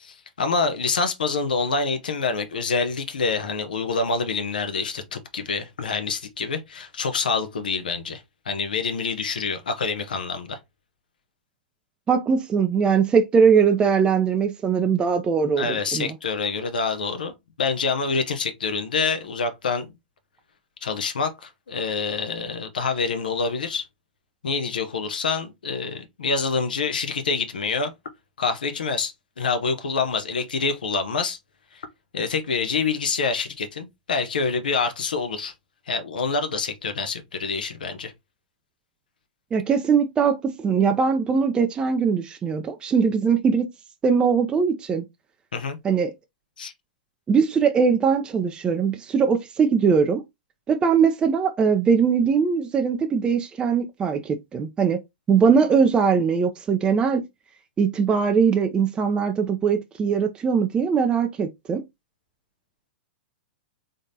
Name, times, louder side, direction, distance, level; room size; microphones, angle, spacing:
voice 1, 0.0-10.6 15.6-19.9 20.8-23.9 24.4-27.9 28.4-31.4 31.7-31.8 32.1-35.5 35.9-38.1 45.5-45.8 46.6-46.7, left 4 dB, 70° left, 0.9 m, -26 dB
voice 2, 12.1-16.1 39.5-43.7 44.0-45.0 45.8-46.1 47.3-50.2 50.7-55.0 55.3-57.2 57.8-61.8, right 6 dB, 20° right, 0.5 m, -21 dB
3.7 x 3.6 x 2.7 m
figure-of-eight pair, 105°, 5 cm